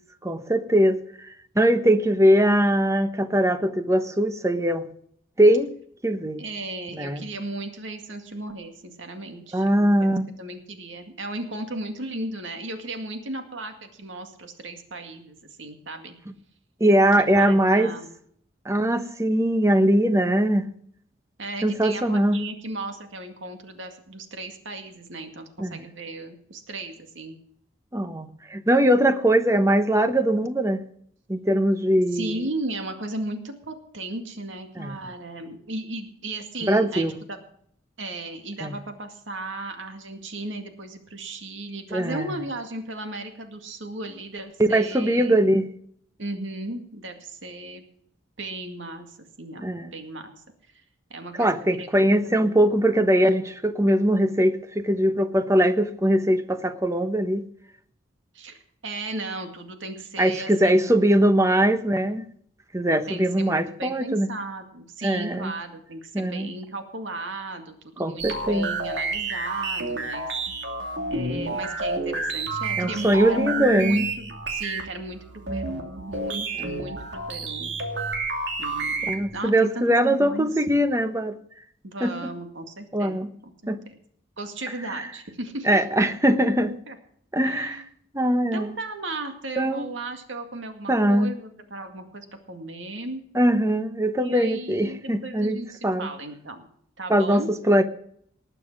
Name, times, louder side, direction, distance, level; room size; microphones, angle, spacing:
voice 1, 0.2-1.0 1.2-4.9 5.4-5.7 6.0-6.4 6.9-7.2 9.5-10.3 16.8-17.9 18.6-20.6 21.6-22.4 25.6-25.8 27.9-30.8 31.3-32.4 34.8-35.0 36.7-37.1 38.6-38.7 41.9-42.3 44.7-45.7 49.6-49.9 51.4-57.4 60.2-62.2 62.7-64.3 65.0-65.5 66.1-66.5 68.0-68.7 72.8-74.1 76.6-76.7 79.0-81.4 82.0-82.3 82.9-83.3 83.7-83.8 84.9-85.0 85.6-86.7 87.3-87.8 88.1-88.7 89.6-89.9 90.9-91.3 93.3-95.6 95.8-96.1 97.1-97.8, right 1 dB, 15° right, 0.9 m, -21 dB
voice 2, 6.4-10.1 10.4-16.2 17.3-18.1 21.4-27.4 32.1-37.4 38.0-45.4 46.2-47.8 48.4-49.1 49.4-50.3 51.1-52.5 58.3-60.9 63.1-70.3 71.1-77.7 78.6-80.5 81.8-83.9 84.4-85.8 86.9-87.0 87.4-87.8 88.5-93.2 94.2-96.7 97.0-97.5, right 2 dB, 80° right, 2.1 m, -36 dB
sound 1, 68.2-79.3, right 3 dB, 65° right, 2.7 m, -30 dB
19.0 x 6.9 x 6.1 m
head